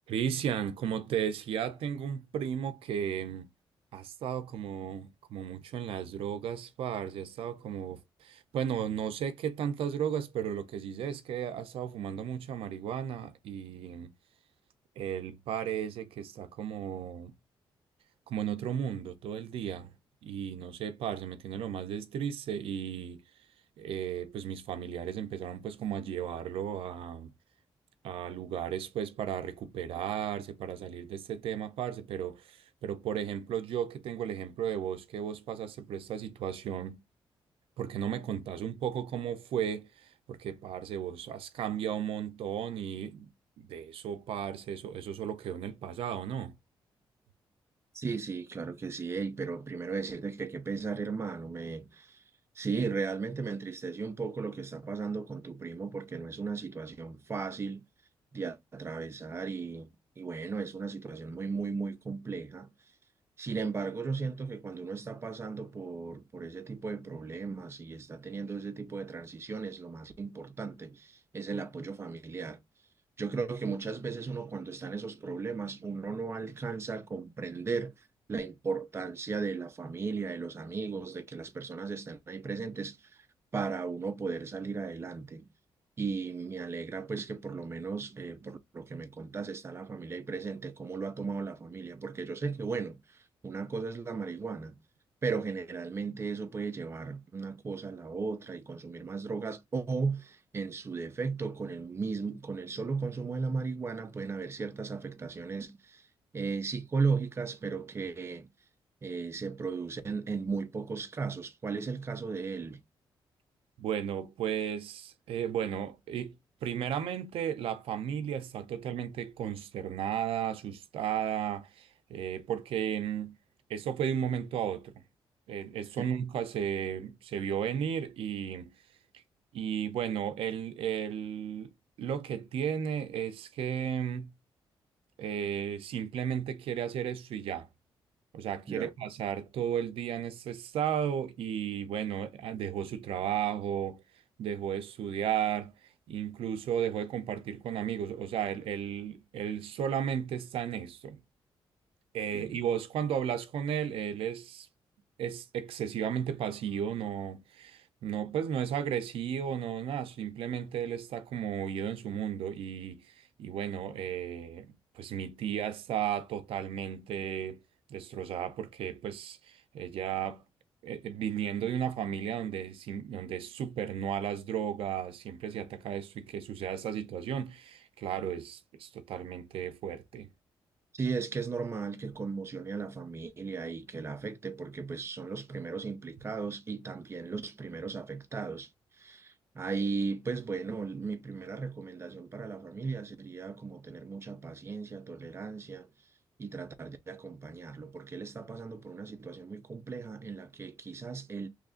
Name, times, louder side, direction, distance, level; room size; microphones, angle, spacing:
voice 1, 0.1-3.5 3.9-14.1 15.0-17.3 18.3-19.9 20.2-23.2 23.8-27.3 28.0-37.0 37.8-43.3 43.6-46.5 113.8-116.3 116.6-123.4 123.7-125.0 125.5-128.7 129.5-131.7 132.0-134.3 135.2-137.7 138.3-144.0 144.4-145.7 146.1-151.2 152.1-154.7 155.2-167.6 167.9-170.4 170.8-180.3, right 9 dB, 80° right, 0.5 m, -34 dB
voice 2, 47.9-52.2 52.6-57.8 58.3-62.7 63.4-72.6 73.2-83.1 83.5-85.5 86.0-94.8 95.2-106.1 106.3-108.5 109.0-112.8 126.0-126.1 138.7-138.9 152.3-152.6 180.9-188.7 189.0-195.9 196.4-201.5, right 4 dB, 30° right, 0.5 m, -36 dB
3.1 x 2.4 x 3.6 m
cardioid pair, 135°, 9 cm